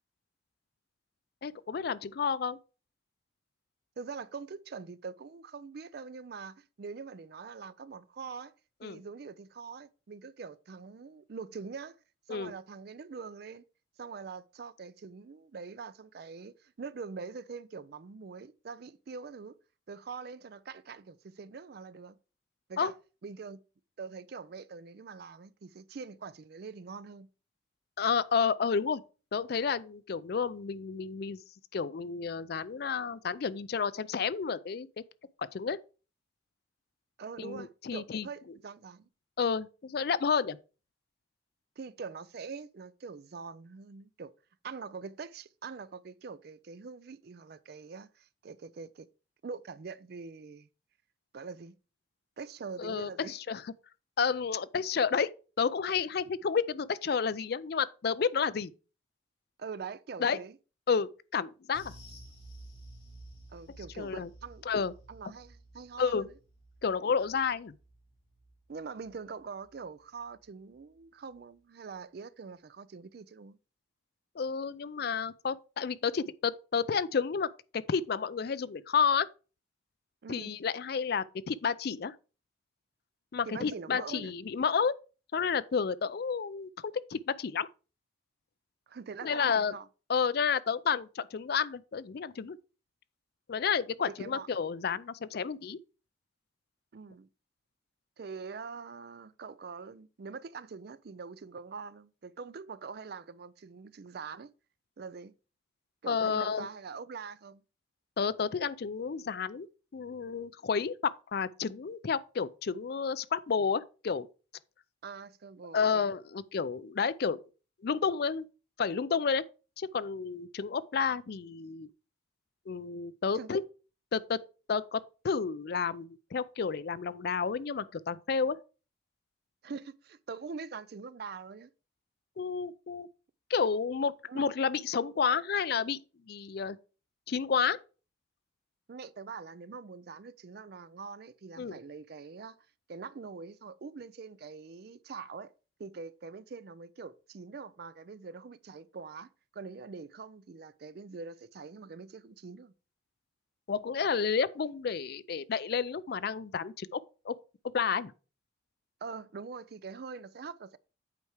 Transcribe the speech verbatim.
Ê, cậu có biết làm trứng kho không? Thực ra là công thức chuẩn thì tớ cũng không biết đâu, nhưng mà nếu như mà để nói là làm các món kho ấy, thì Ừ. giống như ở thịt kho ấy, mình cứ kiểu thắng luộc trứng nhá, xong rồi Ừ. là thắng cái nước đường lên, xong rồi là cho cái trứng đấy vào trong cái nước đường đấy, rồi thêm kiểu mắm muối gia vị tiêu các thứ, rồi kho lên cho nó cạn cạn kiểu sệt sệt nước vào là được. Với Ơ, cả bình thường tớ thấy kiểu mẹ tớ nếu như mà làm ấy thì sẽ chiên cái quả trứng đấy lên thì ngon hơn. ờ ờ ờ, đúng rồi. Tớ cũng thấy là kiểu nếu mà mình mình mình kiểu mình ờ, dán ờ, dán kiểu nhìn cho nó xém xém ở cái cái, cái quả trứng ấy Ờ thì đúng rồi, thì kiểu thì hơi rán rán ờ nó sẽ đậm hơn nhỉ. thì kiểu nó sẽ nó kiểu giòn hơn, kiểu ăn nó có cái text, ăn nó có cái kiểu cái cái hương vị, hoặc là cái à, cái cái cái cái độ cảm nhận về, gọi là gì, texture tiếng Việt ờ, là gì? texture. Ờm, texture đấy tớ cũng hay hay hay không biết cái từ texture là gì nhá, nhưng mà tớ biết nó là gì. Ừ đấy kiểu Đấy. thế. Ừ, cảm giác à. ờ, kiểu kiểu Texture là vậy, ăn ờ ăn nó hay hay ho hơn ừ đấy. kiểu nó có độ dai ấy. Nhưng mà bình thường cậu có kiểu kho trứng không không, hay là ý là thường là phải kho trứng với thịt chứ đúng không? Ừ, nhưng mà có tại vì tớ chỉ thích tớ, tớ thích ăn trứng, nhưng mà cái thịt mà mọi người hay dùng để kho á Ừ thì lại hay là cái thịt ba chỉ á, mà thì cái ba thịt chỉ nó ba mỡ nhá. chỉ bị mỡ, cho nên là thường là tớ cũng không thích thịt ba chỉ lắm. Thế là Nên sẽ ăn là thịt kho. ờ cho nên là tớ cũng toàn chọn trứng tớ ăn thôi, tớ chỉ thích ăn trứng thôi. Mà nhất là cái quả Thế cái trứng mà món kiểu rán nó xém xém một tí. ừ. Thế ờ, cậu có, nếu mà thích ăn trứng nhá thì nấu trứng có ngon không? Cái công thức mà cậu hay làm cái món trứng trứng rán ấy là gì? Kiểu có hay nạo ờ, ra hay là ốp la không? tớ tớ thích ăn trứng rán, ừm, khuấy, hoặc là trứng theo kiểu trứng scramble á, kiểu À, scramble, ok. ờ, kiểu đấy, kiểu lung tung ấy, phẩy lung tung lên đấy. Chứ còn trứng ốp la thì ừm, tớ Trứng thích. Tớ, tớ, tớ có thử làm theo kiểu để làm lòng đào ấy, nhưng mà kiểu toàn fail ấy. tớ cũng không biết rán trứng lòng đào đâu nhá. Ừ, ừ, kiểu một một là bị sống quá, hai là bị, bị ờ, chín quá. Mẹ tớ bảo là nếu mà muốn rán được trứng lòng đào ngon ấy thì là phải Ừ. lấy cái ờ, cái nắp nồi ấy, xong rồi úp lên trên cái chảo ấy, thì cái cái bên trên nó mới kiểu chín được, mà cái bên dưới nó không bị cháy quá. Còn nếu như là để không thì là cái bên dưới nó sẽ cháy nhưng mà cái bên trên không chín được. Ủa, có nghĩa là lấy ép bung để để đậy lên lúc mà đang rán trứng ốp ốp ốp la ấy hả? Ờ đúng rồi, thì cái hơi nó sẽ hấp, nó sẽ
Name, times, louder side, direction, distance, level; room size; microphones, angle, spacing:
voice 1, 1.4-2.6 8.8-9.0 12.3-12.5 22.8-22.9 28.0-29.0 29.3-31.4 31.7-34.9 35.4-35.8 37.4-38.3 39.4-40.6 52.8-53.6 54.2-55.3 55.6-58.7 60.2-60.4 60.9-61.9 64.0-64.3 64.7-64.9 66.0-66.3 66.8-67.7 74.4-79.3 80.3-82.1 83.3-84.9 85.3-87.7 89.2-89.7 90.1-92.6 93.5-95.8 106.1-106.7 108.2-109.7 109.9-114.3 115.7-117.4 117.8-118.5 118.8-119.4 119.8-121.9 122.7-123.6 124.1-124.4 124.7-128.6 132.4-133.1 133.5-136.0 136.3-136.8 137.3-137.8 141.6-141.8 153.7-157.0 157.2-157.3 157.7-158.1, left 6 dB, 50° left, 0.4 m, -31 dB
voice 2, 4.0-8.5 8.8-12.0 12.3-13.6 14.0-19.5 19.9-22.2 22.7-22.9 23.2-23.6 24.0-27.3 37.2-39.1 41.8-44.3 44.6-49.1 49.4-50.7 51.3-51.7 52.4-53.3 59.6-60.6 63.5-64.6 65.1-66.3 68.7-73.6 80.2-80.5 83.5-84.3 88.9-89.9 94.0-94.5 96.9-97.3 98.2-104.5 105.0-105.3 106.0-107.6 115.0-116.0 123.3-123.5 129.6-131.7 134.3-134.4 138.9-142.6 142.9-145.5 145.8-152.7 159.0-160.8, right 5 dB, 50° right, 0.4 m, -44 dB
sound 1, 61.7-70.4 70.7-70.9 71.3-71.4, right 1 dB, 25° left, 4.9 m, -53 dB
8.2 x 4.6 x 4.8 m
head